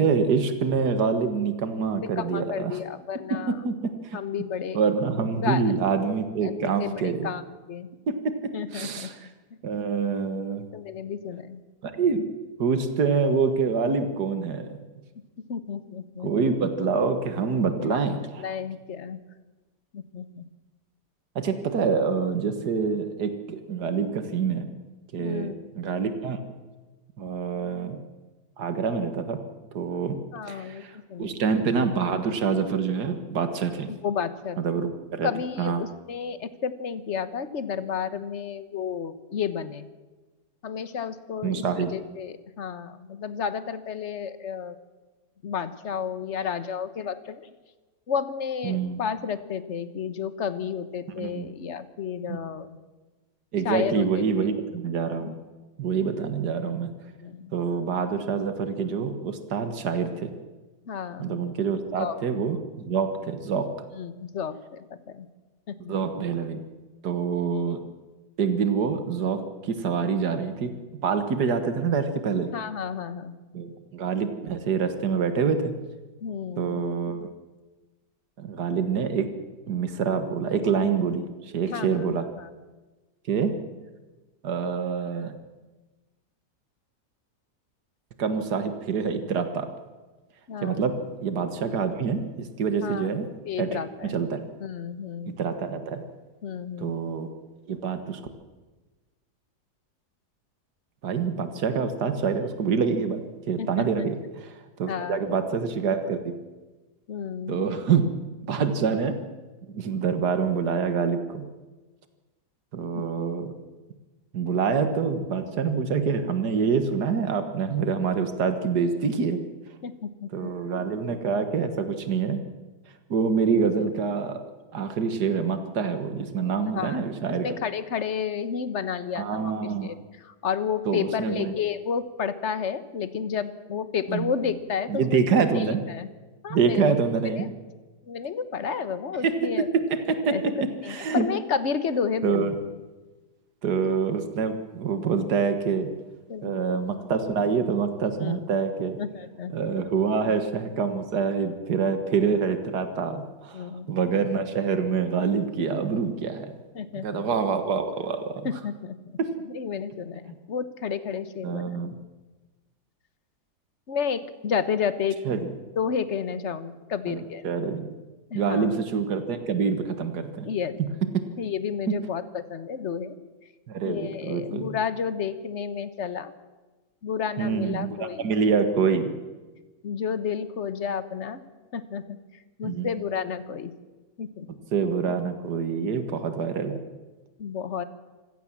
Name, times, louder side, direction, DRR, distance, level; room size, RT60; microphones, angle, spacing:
voice 1, 0.0-2.8 3.3-4.4 4.7-7.3 8.1-8.2 8.7-9.3 9.6-10.7 11.8-12.2 12.6-14.7 16.2-18.5 21.4-24.7 25.1-26.4 27.2-28.0 28.6-29.4 29.7-30.2 30.5-33.9 34.6-35.3 35.6-35.8 41.4-41.9 48.6-49.0 51.2-51.5 52.3-52.4 53.5-55.3 55.8-56.9 57.5-60.3 61.2-63.7 65.9-66.6 67.0-67.8 68.4-70.7 71.0-72.5 73.5-75.7 76.6-77.3 78.4-79.3 79.7-81.2 81.5-82.2 83.3-83.6 84.4-85.3 88.2-89.7 90.6-90.9 91.2-93.3 93.6-94.5 95.4-96.0 96.8-97.3 97.7-98.2 101.0-103.2 103.5-106.4 107.5-108.0 108.5-109.2 109.7-111.5 112.7-113.5 114.3-119.4 120.3-122.4 123.1-124.4 124.7-127.5 129.1-130.0 130.9-131.5 134.1-134.5 134.9-135.8 136.5-137.5 139.2-139.3 140.1-140.5 140.8-141.3 142.2-142.6 143.6-145.9 146.4-149.0 149.5-156.5 157.0-158.5 159.2-159.3 160.3-160.4 161.4-162.0 165.3-165.5 167.1-167.9 168.3-170.5 170.8-170.9 171.1-171.2 171.9-172.0 173.7-174.8 177.4-179.1 182.6-182.9 184.7-186.8, right 5 dB, 75° right, 8 dB, 2.1 m, -26 dB
voice 2, 2.0-3.5 4.1-4.8 5.4-5.7 6.4-7.4 7.7-7.9 8.5-9.1 10.7-11.6 15.5-16.3 17.8-18.0 18.4-19.2 19.9-20.4 25.2-25.6 30.3-31.4 34.0-34.8 35.2-39.9 40.6-41.6 41.9-44.8 45.4-47.5 48.1-52.7 53.6-54.4 55.2-55.3 57.2-57.5 60.9-61.4 62.0-62.1 64.0-65.3 65.7-65.9 72.5-73.3 76.2-76.8 81.7-82.5 90.5-90.9 92.8-93.1 93.4-94.2 94.6-95.4 96.4-97.0 103.6-104.1 104.9-105.2 107.1-107.6 119.8-120.5 126.7-127.0 127.4-129.5 129.8-130.0 130.2-135.2 135.5-136.1 136.4-136.8 137.2-137.5 138.1-139.7 140.3-140.5 140.8-142.6 146.3-146.5 148.2-148.4 149.0-149.5 153.5-153.9 156.7-157.2 158.4-158.9 159.5-161.8 163.9-165.2 165.8-167.4 168.3-168.7 170.4-170.8 171.4-173.1 173.8-176.3 177.0-178.3 179.8-181.4 181.7-182.2 182.6-183.7 184.2-184.5 187.4-187.8, left 7 dB, 45° left, 12 dB, 1.4 m, -31 dB
26.5 x 16.5 x 7.4 m, 1.2 s
omnidirectional pair, 1.8 m